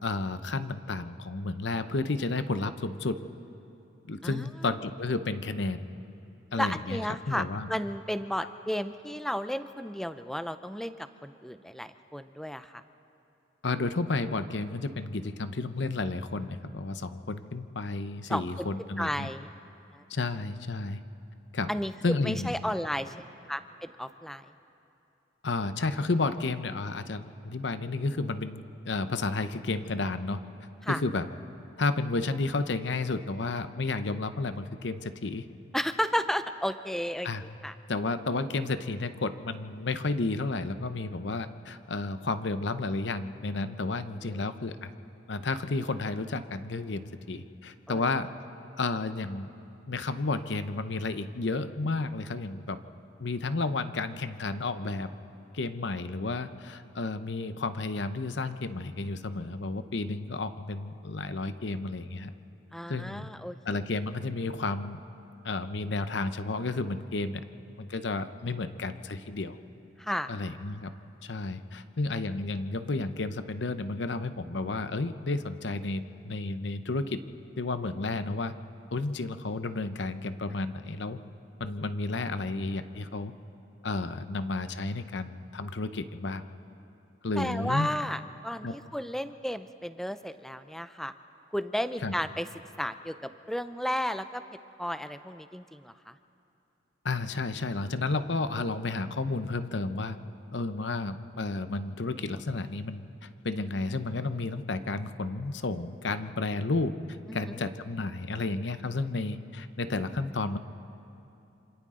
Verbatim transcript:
เอ่อ ขั้นต่าง ๆ ของเหมืองแร่ เพื่อที่จะได้ผลลัพธ์สูงสุด อ อซึ่งตอนจบา ก็คือเป็นคะแนน อะแลไ้รวออยา่างเงเงี้ยคนี้ยรับ ที่ค่ะ แบบว่า มันเป็นบอร์ดเกมที่เราเล่นคนเดียว หรือว่าเราต้องเล่นกับคนอื่นหลาย ๆ คนด้วยอะค่ะ? อ่า โดยทั่วไปบอร์ดเกมก็จะเป็นกิจกรรมที่ต้องเล่นหลาย ๆ คนน่ะครับ แบบว่า สอง คนขึ้นไป สสอีง ่ คน อะคนขึ้นไไป รเงี้ย อา ใช่ ๆ ครับ ซอันนี้คึื่งออันนไีม้่ไม่ใช่ออนไลน์ใช่ไหมคะ? เป็นออฟไลน์ อา ใช่ครับ คือบอร์ดเกมเนี่ย อ่า อาจจะอธิบายนิดหนึ่ง ก็คือมันเป็น เอ่อ ภาษาไทยคือเกมกระดานเนาะ คก็่ะ คือแบบถ้าเป็นเวอร์ชันที่เข้าใจง่ายที่สุด แต่ว่าไม่อยากยอมรับเท่าไร มันคือเกมเศรษฐี โอเค อา ๆ ค่ะ แต่ว่า แต่ว่าเกมเศรษฐีเนี่ยกฎมันไม่ค่อยดีเท่าไร แล้วก็มีแบบว่า เอ่อ ความเหลื่อมล้ำหลาย ๆ อย่างในนั้น แต่ว่าจริง ๆ แล้วคือ อะ อ่า ถ้าที่คนไทยรู้จักกันก็คือเกมเศรษฐี แโตอ่ว่า เค เอ่อ อย่างในคำว่าบอร์ดเกมเนี่ยมันมีอะไรอีกเยอะมากเลยครับ อย่างแบบมีทั้งรางวัลการแข่งขันออกแบบเกมใหม่ หรือว่า เอ่อ มีความพยายามที่จะสร้างเกมใหม่กันอยู่เสมอ แบบว่าปีหนึ่งก็ออกมาเป็นหลายร้อยเกม อะไรอย่างเงี้ยครับ อา ซึ่งโอเแต่ละเกค มมันก็จะมีความ เอ่อ มีแนวทางเฉพาะ ก็คือเหมือนเกมเนี่ยมันก็จะไม่เหมือนกันเสียทีเดียว ค่ะ อะไรอย่างงี้ครับ ใช่ ซึ่ง อ่า อย่าง อย่างยกตัวอย่างเกม Spender เนี่ยมันก็ทำให้ผมแบบว่า เฮ้ย ได้สนใจใน ใน ในธุรกิจ เรียกว่าเหมืองแร่เนาะว่า โอ้ จริง ๆ แล้วเขาดำเนินการกันประมาณไหน แล้วมัน มันมีแร่อะไรอย่างที่เขา เอ่อ นำมาใช้ในการทำธุรกิจกันบ้าง หรแปืลว่าตอนืที่คครับ ุณเล่นเกม Spender เสร็จแล้วเนี่ยค่ะ คุณได้มีกครับ ารไปศึกษาเกี่ยวกับเรื่องแร่ แล้วก็เพชรพลอยอะไรพวกนี้จริง ๆ เหรอคะ? อา ใช่ ๆ หลังจากนั้นเราก็ อ่า ลองไปหาข้อมูลเพิ่มเติมว่า เออ ว่า เอ่อ มันธุรกิจลักษณะนี้มันเป็นยังไง ซึ่งมันก็ต้องมีตั้งแต่การขนส่ง การแปรรูป กอือารฮึ จัดจำหน่าย อะไรอย่างเงี้ยครับ ซึ่งใน ในแต่ละขั้นตอนมัน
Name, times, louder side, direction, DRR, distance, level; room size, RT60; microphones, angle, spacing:
voice 1, 0.0-3.2 4.1-5.9 6.5-7.0 7.3-7.7 13.6-19.3 20.1-21.0 21.5-21.7 22.0-22.6 25.4-30.4 30.9-31.3 31.8-35.5 37.2-37.4 37.9-44.9 45.3-48.3 48.8-49.5 49.9-52.8 53.2-55.1 55.5-62.3 62.9-63.3 63.6-65.0 65.4-67.4 67.8-69.6 70.3-70.9 71.2-77.2 77.6-78.6 78.9-81.2 81.6-83.3 83.8-86.5 87.2-87.9 88.6-88.7 92.0-92.1 97.0-100.2 100.5-103.1 103.4-106.9 107.3-110.6, left 3 dB, 70° left, 11 dB, 0.8 m, -32 dB
voice 2, 6.6-12.8 18.3-19.5 19.9-20.0 21.7-21.9 22.2-23.1 23.5-24.5 30.8-31.0 35.7-37.3 37.6-37.7 44.2-44.5 47.9-48.0 62.7-63.6 70.0-70.3 87.4-91.1 91.5-92.5 92.8-94.4 94.8-96.1 107.3-107.6, equal, ahead, 11 dB, 0.5 m, -33 dB
26.5 x 26.5 x 3.8 m, 2.8 s
head